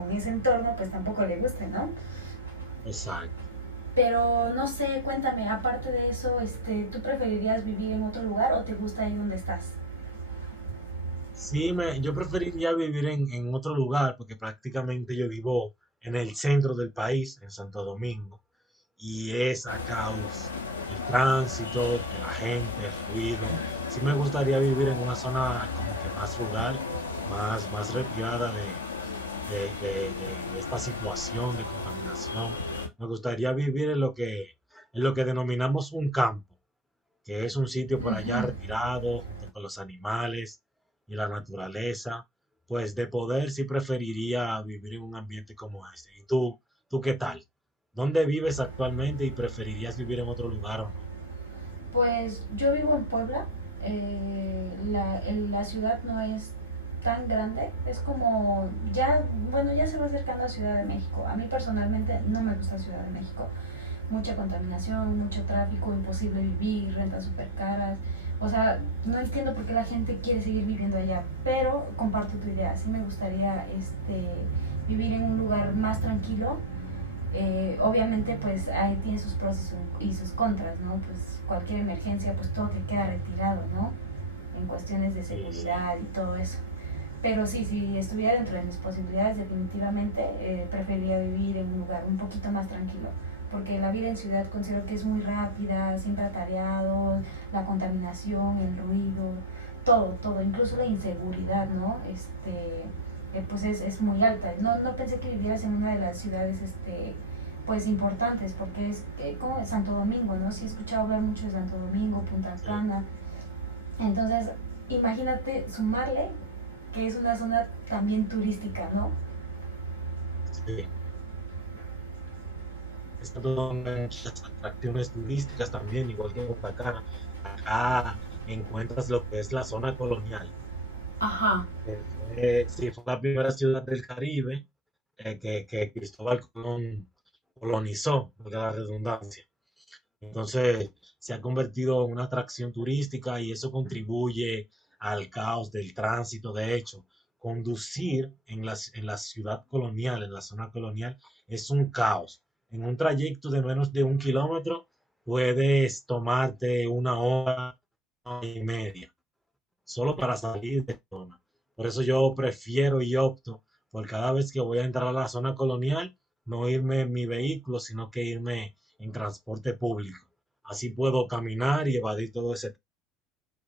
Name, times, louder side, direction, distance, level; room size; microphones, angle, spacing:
voice 1, 0.0-11.6 38.0-38.6 50.0-123.5 124.2-125.6 126.1-126.9 127.4-127.7 128.5-129.0 130.6-132.4, right 2 dB, 90° right, 0.8 m, -29 dB
voice 2, 2.8-3.3 11.4-15.7 16.0-18.4 19.0-20.5 20.9-23.6 23.9-26.8 27.3-28.8 29.5-36.4 37.3-39.2 39.5-40.5 41.1-42.2 42.7-46.6 46.9-47.4 48.0-50.9 85.3-85.8 112.6-112.8 120.7-120.9 123.2-124.3 124.6-128.2 128.5-130.5 131.9-134.6 135.2-137.0 137.6-139.4 140.2-140.9 141.2-144.6 145.0-147.0 147.4-151.1 151.5-152.4 152.7-154.8 155.3-157.7 158.3-159.1 159.9-161.4 161.8-163.6 163.9-166.1 166.5-168.7 169.0-170.2 170.6-172.8, right 1 dB, ahead, 0.3 m, -29 dB
sound 1, 19.7-32.9, left 4 dB, 80° left, 0.3 m, -34 dB
2.2 x 2.0 x 2.8 m
figure-of-eight pair, 70°, 0 cm